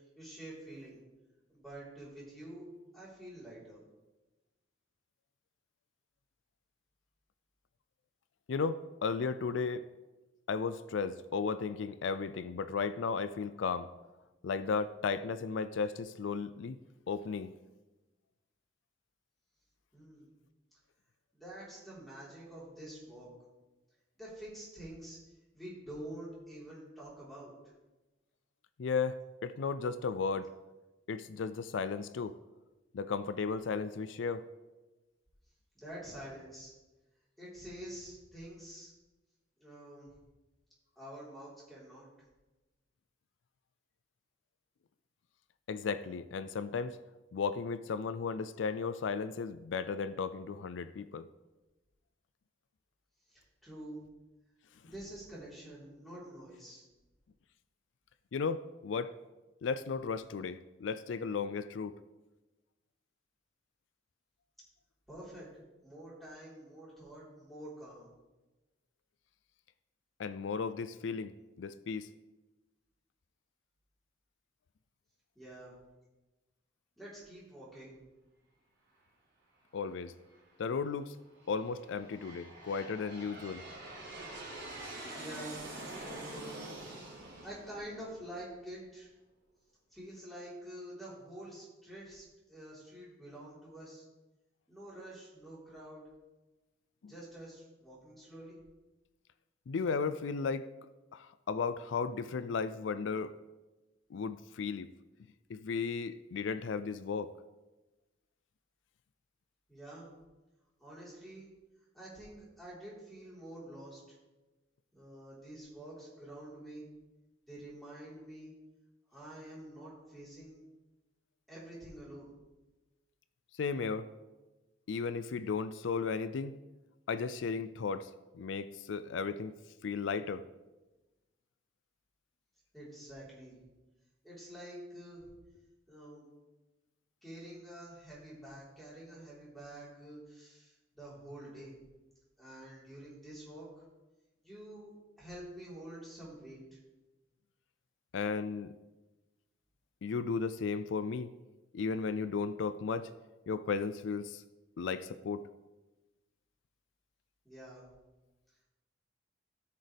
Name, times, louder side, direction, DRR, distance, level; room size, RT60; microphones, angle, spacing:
voice 1, 0.2-1.0 1.5-2.6 2.9-3.8 19.9-20.3 21.3-23.3 24.2-25.2 25.5-27.5 35.7-36.7 37.4-38.9 39.6-40.1 41.0-42.1 53.3-54.0 54.8-56.8 65.1-65.5 65.8-68.1 75.4-75.7 77.0-78.0 85.2-85.6 86.0-86.7 87.4-89.1 89.9-94.0 94.7-96.0 97.1-98.6 109.7-110.1 110.8-111.5 111.9-114.0 114.9-116.9 117.5-118.5 119.1-120.6 121.5-122.3 132.7-133.6 134.2-135.2 135.9-136.2 137.2-141.7 142.4-143.7 144.4-144.9 145.2-146.8 157.4-157.9, right 1 dB, ahead, -8 dB, 4.1 m, -48 dB
voice 2, 8.5-9.8 10.5-13.9 14.4-16.8 17.1-17.5 28.8-30.5 31.1-32.3 32.9-34.4 45.7-47.0 47.3-51.3 58.3-59.1 59.6-61.9 70.2-71.3 71.6-72.1 79.7-80.1 80.6-81.2 81.5-83.6 99.7-100.6 101.1-103.3 104.1-104.9 105.5-107.3 123.6-124.1 124.9-126.5 127.1-128.1 128.3-129.5 129.8-130.4 148.1-148.7 150.0-151.3 151.7-153.1 153.5-154.4 154.8-155.5, left 5 dB, 85° left, 13 dB, 0.4 m, -35 dB
Aircraft, 79.9-80.4 81.1-88.7, right 2 dB, 85° right, 3.9 m, -46 dB
17.0 x 6.4 x 3.5 m, 1.1 s
head